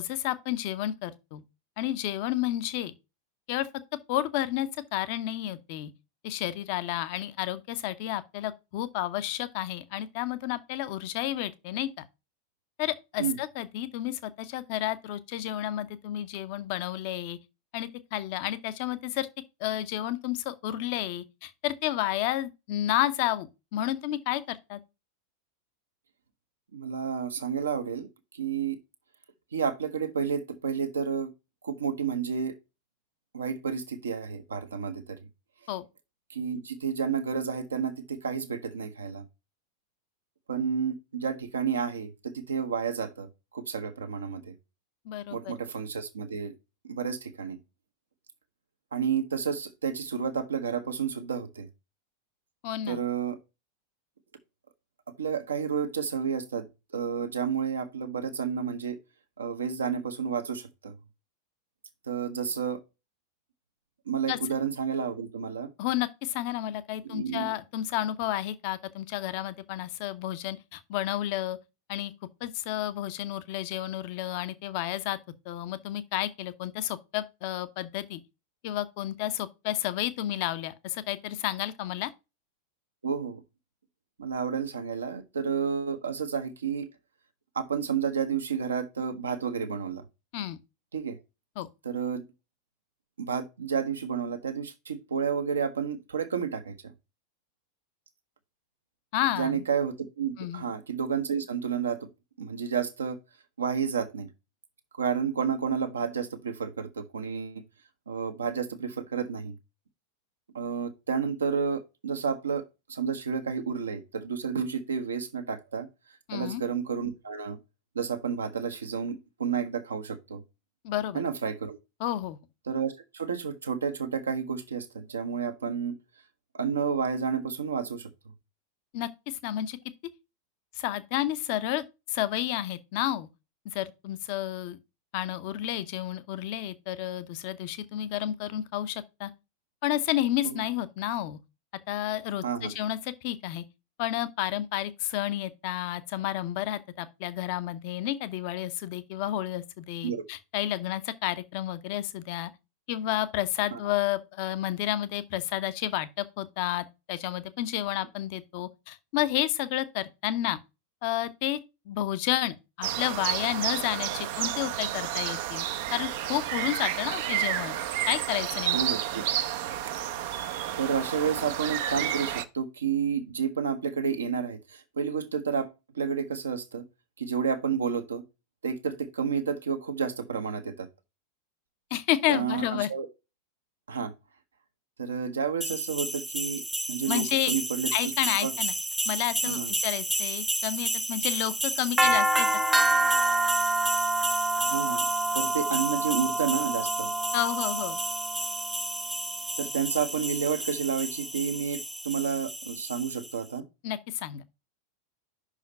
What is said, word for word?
जसं आपण जेवण करतो आणि जेवण म्हणजे केवळ फक्त पोट भरण्याचं कारण नाही होते. ते शरीराला आणि आरोग्यासाठी आपल्याला खूप आवश्यक आहे आणि त्यामधून आपल्याला ऊर्जाही भेटते, नाही का? तर हं. असं कधी तुम्ही स्वतःच्या घरात रोजच्या जेवणामध्ये तुम्ही जेवण बनवलंय आणि ते खाल्लं आणि त्याच्यामध्ये जर ते अ, जेवण तुमचं उरलंय, तर ते वाया ना जाऊ म्हणून तुम्ही काय करतात? मला सांगायला आवडेल, की ही आपल्याकडे पहिले त पहिले तर अ, खूप मोठी म्हणजे वाईट परिस्थिती आहे भारतामध्ये तरी, हो, की जिथे ज्यांना गरज आहे त्यांना तिथे काहीच भेटत नाही खायला. पण ज्या ठिकाणी आहे, तर तिथे वाया जातं खूप सगळ्या प्रमाणामध्ये. बरोबर. मोठमोठ्या फंक्शन्समध्ये बऱ्याच ठिकाणी आणि तसंच त्याची सुरुवात आपल्या घरापासून सुद्धा होते. हो तर ना. अ, आपल्या काही रोजच्या सवयी असतात अ, ज्यामुळे आपलं बरेच अन्न म्हणजे अ, वेस्ट जाण्यापासून वाचू शकतं. तर जसं मला एक कसं उदाहरण सांगायला आवडेल तुम्हाला, हो, नक्कीच सांगा ना मला काही तुमच्या की तुमचा अनुभव आहे का? का तुमच्या घरामध्ये पण असं भोजन बनवलं आणि खूपच अ, भोजन उरलं, जेवण उरलं आणि ते वाया जात होतं. मग तुम्ही काय केलं? कोणत्या सोप्या अ, पद्धती किंवा कोणत्या सोप्या सवयी तुम्ही लावल्या? असं काहीतरी सांगाल का मला? हो, हो. मला आवडेल सांगायला. तर अ, असंच आहे की आपण समजा ज्या दिवशी घरात अ, भात वगैरे बनवला, हं. ठीक आहे. हो. तर अ, भात ज्या दिवशी बनवला, त्या दिवशी पोळ्या वगैरे आपण थोड्या कमी टाकायच्या. ज्याने हां. काय होतं की हं. हां, की दोघांचंही संतुलन राहतं. म्हणजे जास्त वायाही जात नाही. कारण कोणाकोणाला भात जास्त प्रिफर करतं, कोणी अ, भात जास्त प्रिफर करत नाही. अ, त्यानंतर अ, जसं आपलं समजा शिळं काही उरलंय, तर दुसऱ्या दिवशी ते वेस्ट न टाकता त्यालाच हं. गरम करून खाणं. जसं आपण भाताला शिजवून पुन्हा एकदा खाऊ शकतो, है बरोबर. ना, फ्राय करून. हो, हो, हो. तर अशा छोट्या, छो छोट्या-छोट्या काही गोष्टी असतात, ज्यामुळे आपण अन्न वाया जाण्यापासून वाचवू शकतो. नक्कीच ना, म्हणजे किती साध्या आणि सरळ सवयी आहेत ना हो. जर तुमचं खाणं उरलंय, जेवण उरलंय, तर अ, दुसऱ्या दिवशी तुम्ही गरम करून खाऊ शकता. पण असं नेहमीच हो. नाही होत ना हो. आता हां, रोजचं हां. जेवणाचं ठीक आहे, पण अ, पारंपरिक सण येतात, समारंभ राहतात आपल्या घरामध्ये, नाही का. दिवाळी असू दे किंवा होळी असू दे, बरोबर. काही लग्नाचा कार्यक्रम वगैरे असू द्या किंवा प्रसाद हां, व हां. अ, मंदिरामध्ये प्रसादाचे वाटप होतात, त्याच्यामध्ये पण जेवण आपण देतो. मग हे सगळं करताना अ, ते भोजन आपलं वाया न जाण्याचे कोणते उपाय करता येतील? कारण खूप उरून जातं ना हो ते जेवण. काय करायचं हो, नेमकं? हो. खूप. तर अशा वेळेस आपण एक काम करू शकतो, की जे पण आपल्याकडे येणार आहेत. पहिली गोष्ट तर आपल्याकडे कसं असतं, की जेवढे आपण बोलवतो, ते एकतर ते कमी येतात किंवा खूप जास्त प्रमाणात येतात. त्या बरोबर. अशा हां. तर अ, ज्यावेळेस असं होतं, की म्हणजे लोकं म्हणजे कमी पडलेत तर ऐका ना, स्वयंपाक ऐका ना. मला असं हां, हां. विचारायचंय, कमी येतात म्हणजे लोकं कमी का जास्त येतात का? हां, हां. तर ते अन्न जे उरतं ना जास्त, हो, हो, हो. तर त्यांचा आपण विल्हेवाट कशी लावायची ते मी एक तुम्हाला अ, सांगू शकतो आता. नक्कीच सांगा.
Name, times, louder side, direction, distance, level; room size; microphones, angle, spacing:
voice 1, 0.0-1.4 1.8-2.9 3.5-3.7 4.1-5.9 6.2-12.1 12.8-17.4 17.7-19.3 19.6-24.8 35.7-35.9 45.1-45.5 52.6-53.0 64.3-64.4 65.8-71.6 71.9-72.1 72.4-75.2 75.5-78.2 78.6-82.1 90.3-90.6 91.6-91.7 99.1-99.7 100.4-100.7 116.3-116.6 120.8-121.2 122.0-122.4 128.9-129.8 130.7-133.3 133.6-134.8 135.1-139.3 139.8-141.4 141.9-143.6 144.0-152.5 152.9-160.6 161.0-161.6 161.9-165.6 165.9-167.8 168.1-168.8 181.9-182.9 187.1-187.5 187.9-188.7 189.1-192.5 192.7-192.9 197.3-198.0 203.8-204.4, left 13 dB, 45° left, 0.7 m, -31 dB
voice 2, 26.7-28.1 28.3-28.8 29.5-31.3 31.6-32.5 33.3-35.2 36.3-39.2 40.5-43.3 43.5-44.5 45.3-46.5 46.8-47.6 48.9-51.7 52.9-53.4 55.2-56.7 56.9-59.0 59.4-60.9 62.1-62.8 64.1-65.7 67.0-67.5 83.0-83.4 84.2-86.9 87.5-90.0 90.9-91.2 91.8-92.2 93.2-96.9 99.4-102.0 102.4-103.2 103.6-104.3 105.0-107.6 108.1-109.5 110.5-112.6 112.9-115.9 116.3-117.6 117.9-120.4 121.1-121.8 122.7-126.0 126.5-128.1 142.4-142.7 150.0-150.2 153.7-153.8 168.7-169.2 170.8-176.8 177.2-178.2 178.6-180.9 182.3-182.6 182.9-183.1 183.9-184.1 185.0-186.6 186.9-188.5 189.4-189.7 194.6-195.1 195.3-197.1 199.6-203.7, right 6 dB, 70° right, 1.0 m, -30 dB
sound 1, 162.8-172.4, right 11 dB, 50° right, 0.6 m, -31 dB
sound 2, 185.6-203.3, right 2 dB, 5° right, 0.5 m, -29 dB
5.8 x 4.9 x 5.3 m
figure-of-eight pair, 90°, 0 cm